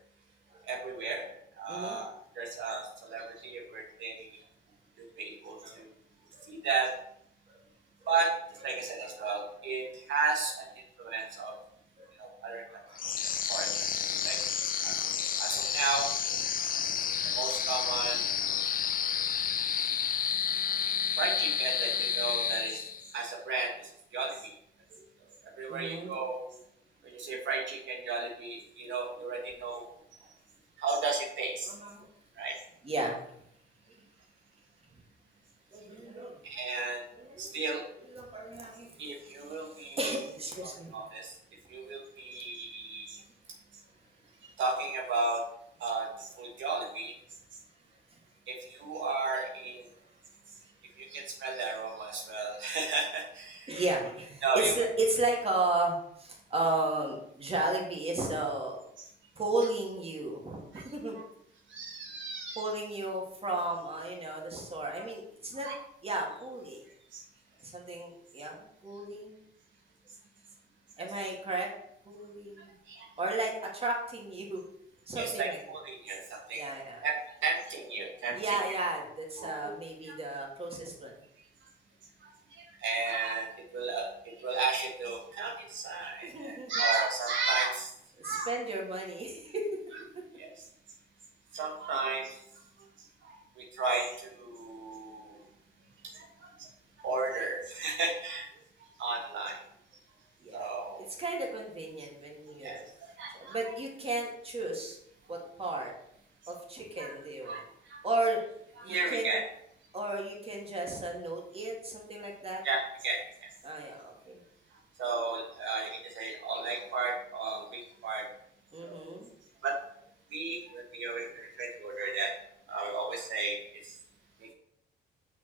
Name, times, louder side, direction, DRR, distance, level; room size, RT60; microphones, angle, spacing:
voice 1, 0.7-1.2 1.6-4.4 5.0-5.9 6.5-6.9 8.1-8.3 8.6-10.7 11.0-11.5 12.2-12.6 13.2-13.7 14.2-14.4 14.8-15.0 15.4-16.1 17.3-18.3 21.2-22.9 23.1-24.5 25.6-26.4 27.0-29.9 30.8-31.8 32.4-32.6 36.4-37.0 37.4-37.8 39.0-40.2 40.6-41.4 41.7-43.2 44.4-45.4 45.8-47.1 48.5-49.9 51.0-53.7 54.4-54.7 59.0-59.1 60.7-60.8 61.1-61.2 61.7-62.7 65.0-65.1 65.6-65.8 67.1-67.2 71.0-71.1 72.6-73.1 75.1-76.6 77.0-78.7 79.4-79.8 80.0-80.2 82.2-87.9 88.2-88.5 90.4-90.6 91.5-92.4 93.0-95.4 96.1-96.7 97.0-98.5 98.8-99.6 100.5-101.1 102.6-102.8 103.2-103.7 105.3-105.4 107.0-107.1 107.4-108.0 108.8-109.4 112.6-113.5 115.0-118.3 118.8-119.0 119.6-119.8 120.3-122.3 122.7-124.0, right 4 dB, 70° right, -1 dB, 1.5 m, -34 dB
voice 2, 12.9-13.3 25.7-26.1 29.0-29.2 29.7-29.8 30.2-30.3 31.7-32.1 32.8-33.2 35.7-36.4 37.3-37.6 38.1-38.9 40.0-40.9 53.7-58.8 59.4-61.2 62.6-65.7 66.0-66.8 67.6-69.4 71.0-71.7 72.1-72.7 73.2-74.6 75.1-75.6 76.5-77.0 78.3-81.1 86.2-86.7 88.2-89.8 100.4-100.6 101.2-102.8 103.4-105.0 105.3-105.9 106.5-107.6 108.0-108.4 108.8-109.3 109.9-112.6 113.6-114.4 118.7-119.3, right 2 dB, 30° right, 0 dB, 2.5 m, -34 dB
sound 1, 13.0-23.2, left 8 dB, 45° left, 0.6 m, -30 dB
5.7 x 5.2 x 6.3 m, 0.72 s
cardioid pair, 90°, 20 cm